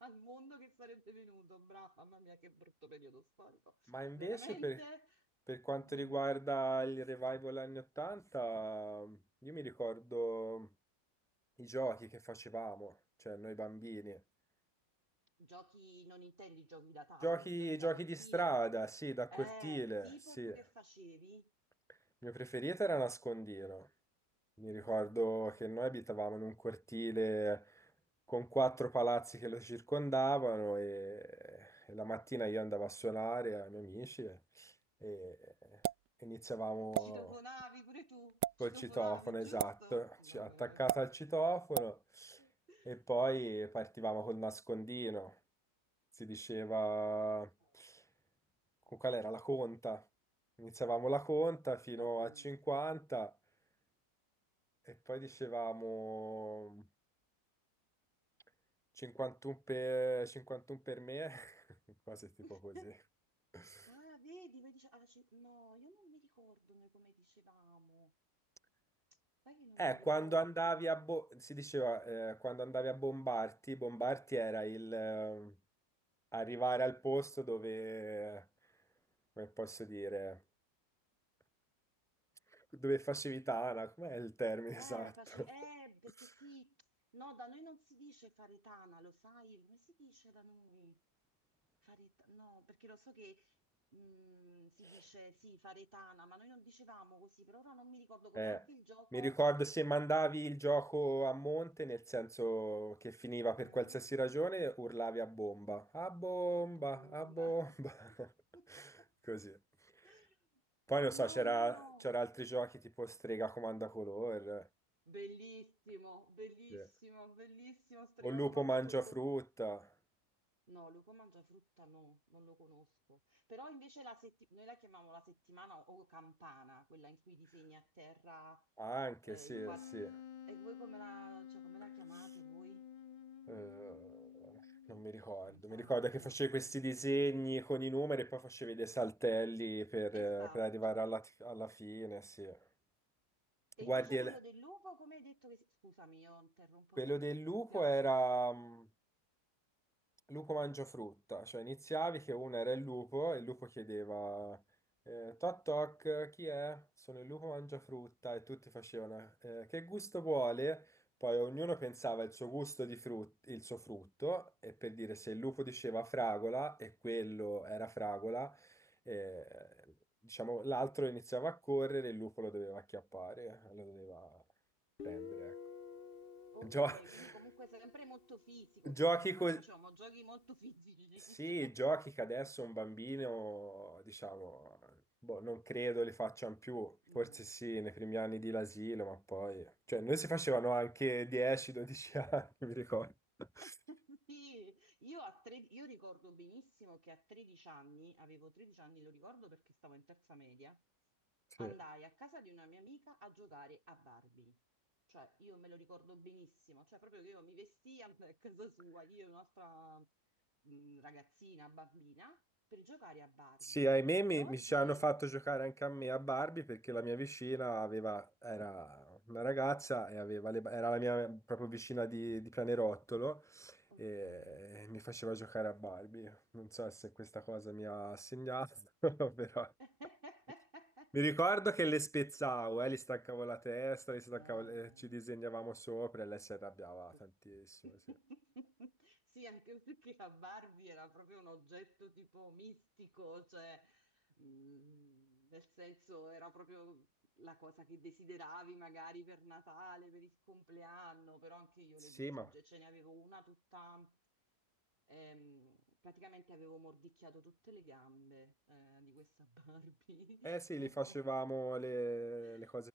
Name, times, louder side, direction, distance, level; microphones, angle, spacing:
voice 1, 0.0-5.2 5.7-6.2 15.4-18.6 19.3-21.5 24.6-24.9 37.0-40.8 42.4-43.0 47.6-47.7 52.0-52.4 62.4-63.0 63.9-68.1 69.4-71.0 84.7-86.7 87.1-91.0 91.8-93.5 93.9-99.4 103.6-104.0 106.5-107.6 108.1-108.2 108.5-109.1 110.0-110.4 111.1-112.1 115.1-119.1 120.7-128.7 129.3-129.9 130.5-132.9 135.4-136.4 136.6-136.7 140.1-141.0 143.8-148.1 176.5-181.7 187.1-187.5 193.6-200.8 201.6-204.6 205.1-210.1 210.6-212.4 212.7-213.9 214.3-215.1 223.9-224.6 229.8-231.3 234.3-235.1 237.1-237.2 237.8-247.1 247.4-254.2 255.1-261.2 262.4-262.8, right 1 dB, 30° right, 3.0 m, -55 dB
voice 2, 3.9-4.8 5.5-9.2 9.4-10.7 11.6-12.9 13.2-14.2 17.2-20.1 20.4-20.6 22.2-23.9 24.6-27.8 28.3-34.7 35.0-35.8 36.2-37.3 38.6-42.4 42.9-45.3 46.2-48.0 48.9-50.0 50.6-53.3 54.9-56.8 59.0-61.6 62.1-62.3 62.6-62.7 63.5-63.9 69.8-75.5 76.3-78.4 79.4-80.4 82.7-85.1 94.8-95.0 98.4-98.6 99.1-108.3 108.7-109.6 110.9-111.8 112.0-114.7 116.7-116.8 118.2-119.9 128.8-130.1 133.5-134.6 134.9-142.6 143.9-144.3 147.0-148.9 150.3-154.6 155.1-160.9 161.2-168.7 169.1-169.7 170.2-174.4 175.0-175.5 176.7-177.3 178.9-179.6 181.3-184.8 185.2-193.1 193.6-193.7 201.6-201.7 213.6-228.7 229.0-229.7 231.1-237.8 252.0-252.5 260.4-262.9, right 2 dB, 5° left, 0.4 m, -38 dB
sound 1, 35.8-36.1 36.9-37.1 38.3-38.5 39.6-39.8 40.9-41.0 41.7-41.9, right 13 dB, 70° right, 1.3 m, -34 dB
Wind instrument woodwind instrument, 129.5-135.2, left 9 dB, 75° left, 1.9 m, -52 dB
Guitar, 175.0-178.5, left 6 dB, 40° left, 1.1 m, -51 dB
omnidirectional pair, 1.9 m